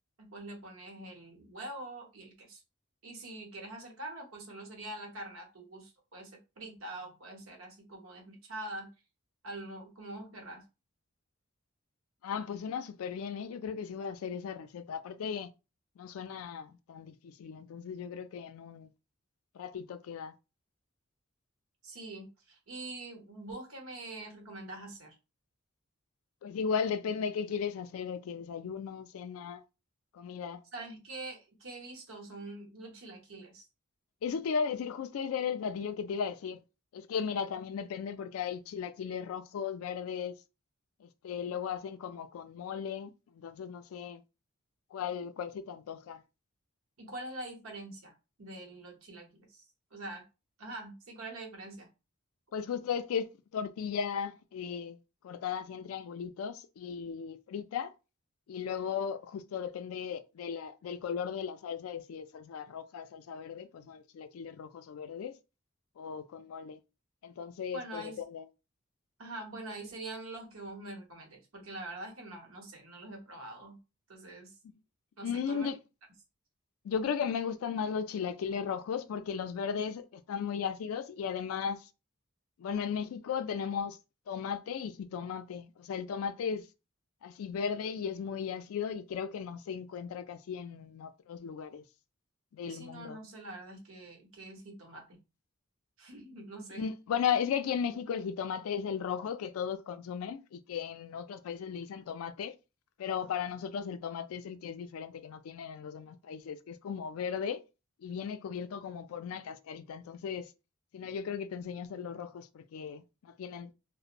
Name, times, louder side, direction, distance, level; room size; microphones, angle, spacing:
voice 1, 0.2-2.6 3.0-8.9 9.4-10.6 21.8-25.2 30.7-33.6 47.0-50.2 50.6-51.9 52.5-52.6 67.7-68.2 69.2-73.8 74.1-74.6 75.2-75.7 92.7-95.2 96.0-96.9, right 2 dB, 80° right, 0.9 m, -44 dB
voice 2, 12.2-15.5 16.0-18.9 19.5-20.3 26.4-29.6 30.1-30.6 34.2-36.6 36.9-40.4 41.0-44.2 44.9-46.2 52.5-55.0 55.2-57.9 58.5-65.4 66.0-66.8 67.2-68.4 75.2-75.8 76.8-81.9 82.6-84.0 84.3-86.7 87.2-91.8 92.5-93.2 96.7-102.5 103.0-107.6 108.0-110.5 110.9-113.7, left 7 dB, 85° left, 0.3 m, -36 dB
2.9 x 2.0 x 2.5 m
head